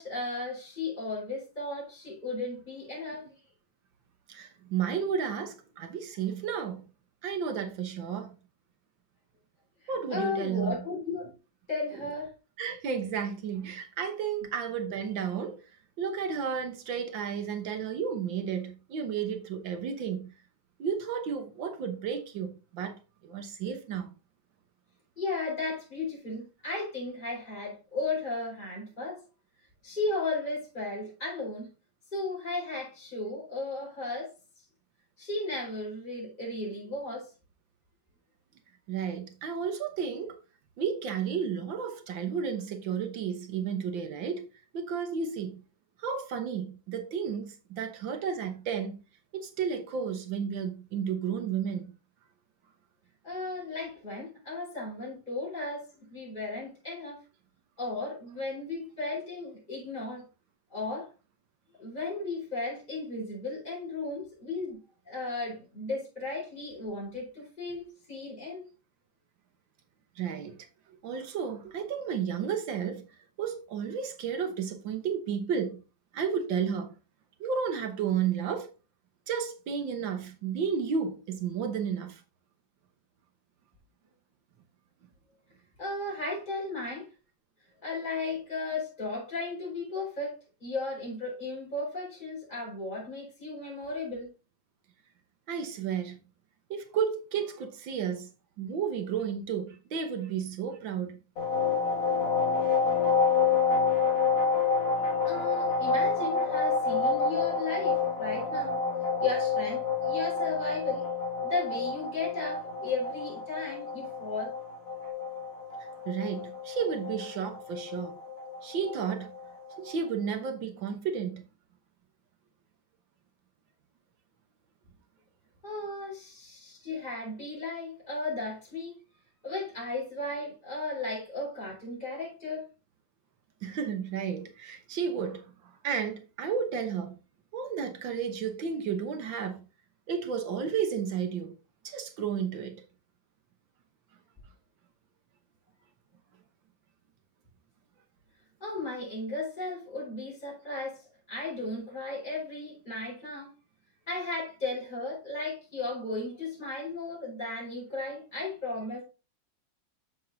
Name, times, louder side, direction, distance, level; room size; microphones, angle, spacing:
voice 1, 0.0-3.3 9.8-11.3 11.7-12.3 25.2-29.2 29.8-31.7 32.1-34.3 35.2-37.3 53.2-57.2 57.8-60.2 60.7-61.1 61.8-64.8 65.1-68.6 85.8-87.1 87.8-94.3 105.2-108.7 109.2-111.1 111.4-114.5 125.6-129.0 129.4-132.7 148.6-153.5 154.1-159.0, left 3 dB, 25° left, 4.6 m, -35 dB
voice 2, 4.3-6.8 7.2-8.4 9.9-10.8 12.6-15.6 16.0-20.3 20.8-23.0 23.2-24.1 38.9-40.4 40.8-44.5 44.7-45.6 46.0-49.0 49.3-51.9 70.2-70.6 71.0-73.1 73.4-75.8 76.1-76.9 77.4-78.7 79.3-82.2 95.5-96.2 96.7-98.3 98.6-101.2 116.1-118.2 118.6-119.3 119.8-121.5 133.6-137.2 137.5-139.6 140.1-141.5 141.8-142.8, right 7 dB, 85° right, 1.8 m, -32 dB
sound 1, 101.4-119.9, left 5 dB, 75° left, 2.8 m, -29 dB
8.2 x 7.5 x 2.7 m
omnidirectional pair, 2.0 m